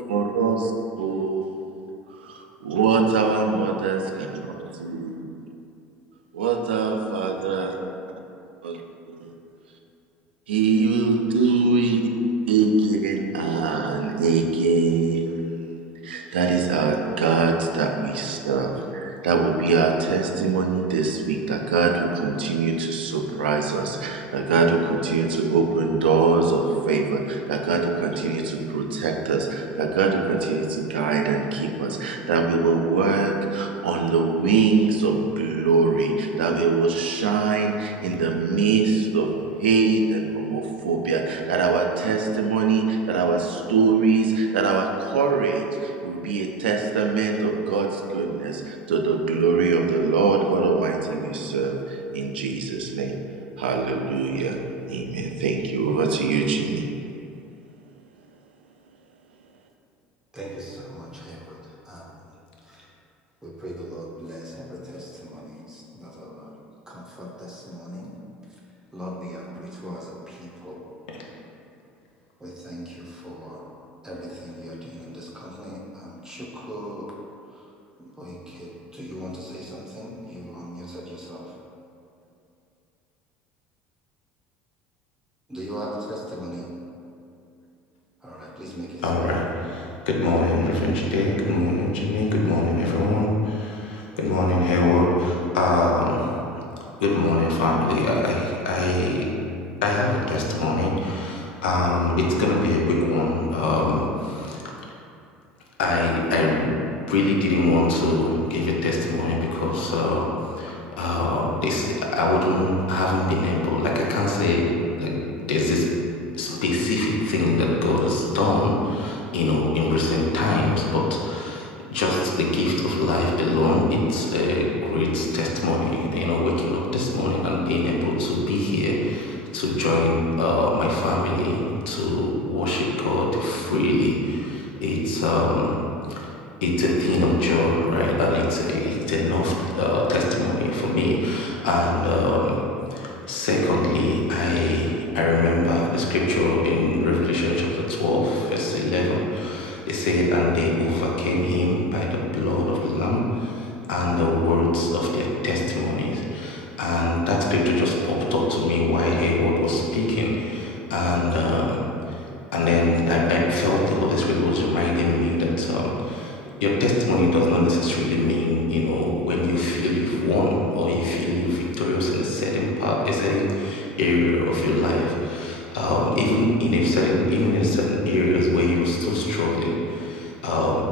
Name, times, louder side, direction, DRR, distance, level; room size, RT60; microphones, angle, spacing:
voice 1, 0.1-0.7 1.0-1.8 2.2-4.4 4.8-5.1 6.3-7.7 8.6-8.8 9.2-9.3 10.5-12.0 12.5-53.2 53.6-54.6 54.9-56.9, right 4 dB, 85° right, 4 dB, 0.3 m, -23 dB
voice 2, 60.3-62.3 62.6-62.9 63.4-68.1 68.9-70.9 72.4-73.7 74.0-77.1 77.5-77.7 78.0-81.6 85.5-86.7 88.2-89.3, equal, 10° right, -4 dB, 0.7 m, -38 dB
voice 3, 89.0-96.4 97.0-99.3 99.8-104.6 105.8-106.7 107.1-114.7 115.0-115.9 116.3-135.8 136.1-136.3 136.6-142.6 142.9-162.3 162.5-180.8, left 2 dB, 80° left, -1 dB, 0.6 m, -23 dB
3.8 x 3.3 x 3.2 m, 2.6 s
hypercardioid pair, 65°, 6 cm